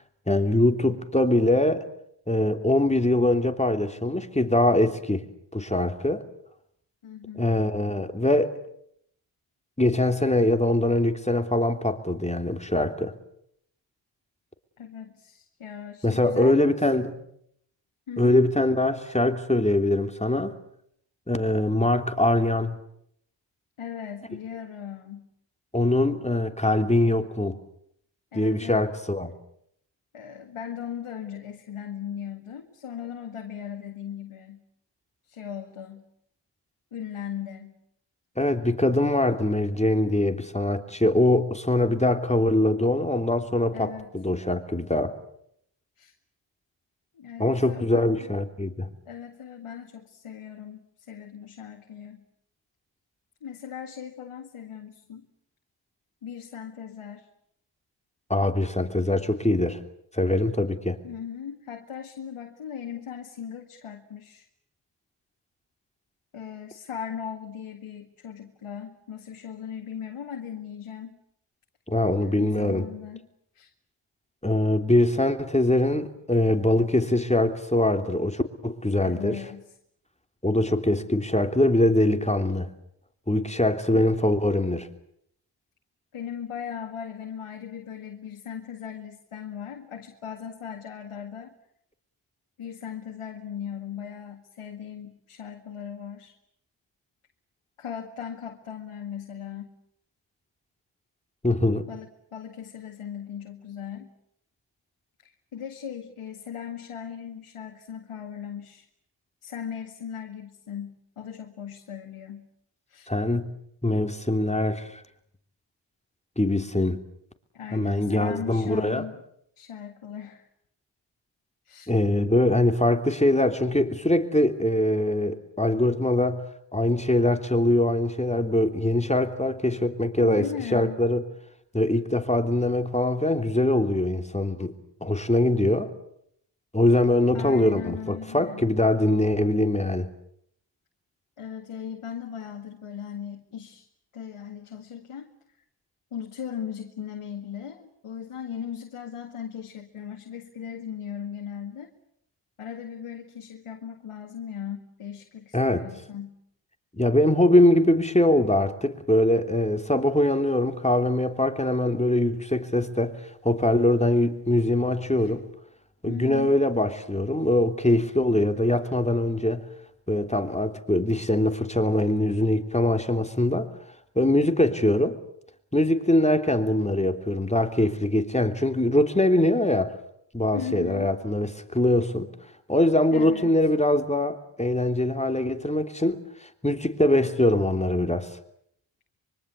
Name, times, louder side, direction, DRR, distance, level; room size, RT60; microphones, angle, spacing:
voice 1, 0.3-1.9 2.3-5.2 5.5-6.2 7.4-8.5 9.8-13.1 16.0-17.1 18.2-20.5 21.3-22.8 25.7-27.6 28.3-29.3 38.4-45.1 47.4-48.9 58.3-59.8 60.1-61.0 71.9-72.9 74.4-79.4 80.4-82.7 83.3-84.9 101.4-101.9 113.1-113.5 113.8-114.9 116.4-117.0 117.7-119.0 121.9-126.4 126.7-131.2 131.7-134.7 135.0-135.9 136.7-140.1 155.5-155.9 157.0-163.2 163.4-165.4 166.0-169.6 170.1-173.7 174.1-175.2 175.7-179.9 180.3-182.3 182.7-188.3, left 1 dB, 15° left, 7 dB, 3.2 m, -23 dB
voice 2, 7.0-7.4 14.8-17.0 18.1-18.4 23.8-25.3 28.3-28.9 30.1-34.6 35.3-36.1 36.9-37.8 43.7-44.1 46.0-46.1 47.1-48.3 49.1-52.2 53.4-55.2 56.2-57.3 61.0-64.5 66.3-71.2 72.2-73.3 73.5-73.7 79.0-79.7 83.9-84.1 86.1-91.5 92.6-96.4 97.8-99.7 101.9-104.1 105.2-108.9 109.4-112.5 112.9-113.1 117.5-119.2 119.6-120.4 121.7-121.9 130.2-131.0 137.3-138.7 141.4-143.9 144.1-145.3 146.1-151.9 152.6-156.4 165.2-165.3 166.1-166.6 180.5-181.1 183.1-183.5, left 8 dB, 80° left, 2 dB, 2.1 m, -38 dB
24.5 x 24.0 x 8.4 m, 0.71 s
cardioid pair, 40°, 50 cm